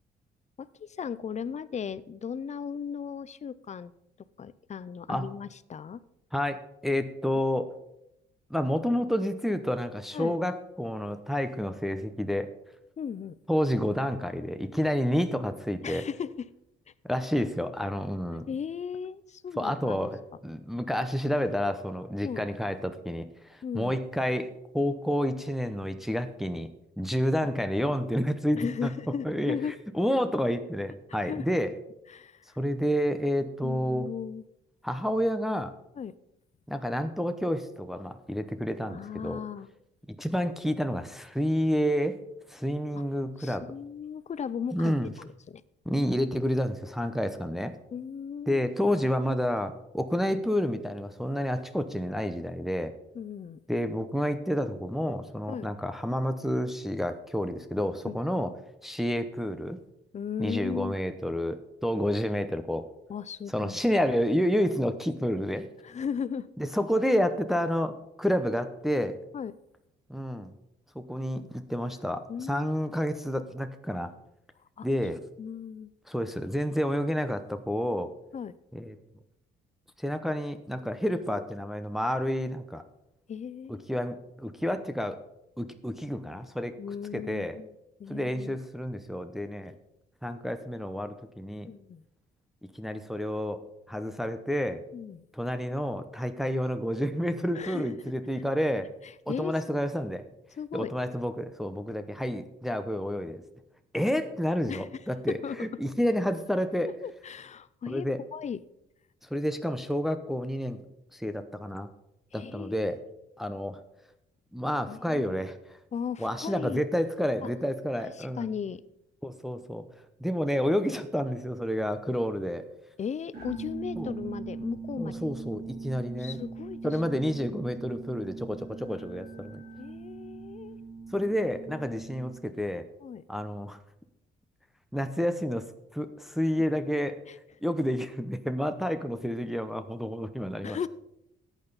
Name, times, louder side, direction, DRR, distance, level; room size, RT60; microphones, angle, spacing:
voice 1, 0.6-3.9 4.4-6.0 10.1-10.4 13.0-13.4 15.4-15.5 15.8-16.4 16.9-17.0 18.5-20.1 22.2-22.4 23.6-24.0 27.4-27.5 28.6-29.7 31.2-31.4 32.1-32.5 33.6-34.4 36.0-36.1 38.9-39.7 43.4-45.6 47.9-48.7 53.1-53.6 55.5-55.7 58.0-58.3 60.1-61.0 63.1-63.8 65.8-66.5 69.3-69.5 72.3-72.8 74.8-74.9 75.4-75.9 78.3-78.5 83.3-83.9 86.8-87.7 88.0-88.6 91.6-92.0 94.9-95.2 97.5-98.0 99.0-99.5 100.6-100.9 104.7-105.0 105.4-105.6 107.0-108.1 108.3-108.6 112.3-112.9 114.9-115.4 115.9-116.8 117.4-117.5 118.1-118.8 123.0-125.3 126.1-127.2 129.8-130.8 133.0-133.2 137.3-137.4 140.6-140.9, left 7 dB, 35° left, 16 dB, 0.6 m, -37 dB
voice 2, 6.3-7.7 8.5-12.5 13.5-16.0 17.0-18.4 19.6-26.7 27.0-28.9 29.2-29.6 29.9-31.7 32.6-34.1 34.8-35.7 36.7-39.4 40.2-42.2 42.5-43.6 44.7-45.1 45.9-47.8 48.5-52.9 53.7-58.5 58.8-59.8 60.4-62.9 63.5-65.7 66.6-69.2 70.1-70.5 70.9-74.1 74.8-75.2 76.1-78.1 78.7-79.0 80.0-82.8 83.9-85.2 85.6-86.8 87.1-87.6 88.1-89.7 90.2-91.7 92.7-93.6 93.9-94.8 95.3-98.9 99.3-100.3 100.7-103.4 103.9-105.4 105.8-106.9 107.9-108.2 109.3-110.8 111.1-111.9 112.3-113.0 113.4-113.8 114.5-115.8 116.2-118.5 119.2-119.8 120.2-122.7 124.0-124.1 125.0-126.4 126.8-129.6 131.1-132.9 133.3-133.8 134.9-135.7 135.9-137.2 137.6-140.8, equal, ahead, 7 dB, 0.8 m, -29 dB
sound 1, 123.3-132.6, right 4 dB, 55° right, 5.4 m, -41 dB
14.0 x 9.0 x 4.1 m, 0.83 s
cardioid pair, 90°, 20 cm